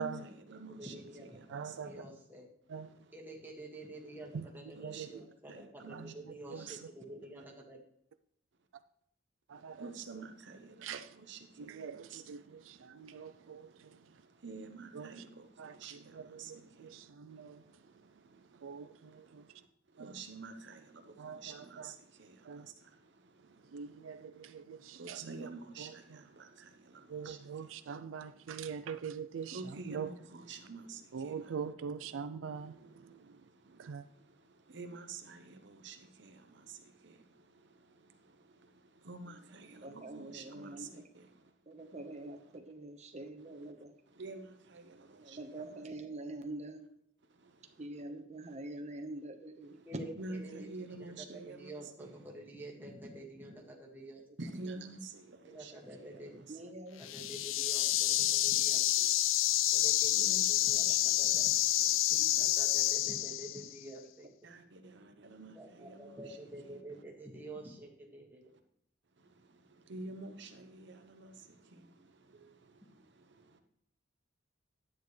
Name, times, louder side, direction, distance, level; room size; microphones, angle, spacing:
voice 1, 0.0-2.0 2.7-2.9 4.8-5.2 5.5-6.1 6.5-6.9 9.5-19.5 20.0-27.7 29.5-31.5 32.8-42.0 43.5-43.7 44.1-45.6 47.2-47.8 48.4-48.6 49.6-49.9 50.2-52.3 54.4-56.7 59.5-59.8 60.1-61.3 61.8-62.0 64.4-66.8 69.2-73.6, right 3 dB, 65° right, 0.9 m, -50 dB
voice 2, 0.7-1.4 1.8-2.5 3.1-7.8 49.9-54.2 55.5-56.5 57.0-59.1 59.7-61.5 62.1-64.3 65.6-68.4, right 1 dB, 10° right, 1.7 m, -48 dB
voice 3, 1.5-2.0 2.7-3.1 4.3-5.3 5.9-6.9 9.5-10.0 10.8-11.1 11.6-14.3 14.9-15.2 15.6-19.5 20.0-20.2 21.2-21.9 22.4-22.7 23.4-25.5 25.8-26.2 27.1-30.1 31.1-34.1, right 6 dB, 85° right, 0.4 m, -44 dB
voice 4, 39.8-41.0 41.7-43.9 45.0-46.8 47.8-49.8 56.5-57.0, right 2 dB, 35° right, 1.0 m, -45 dB
sound 1, 57.0-63.7, left 15 dB, 80° left, 0.4 m, -29 dB
10.5 x 8.8 x 3.2 m
head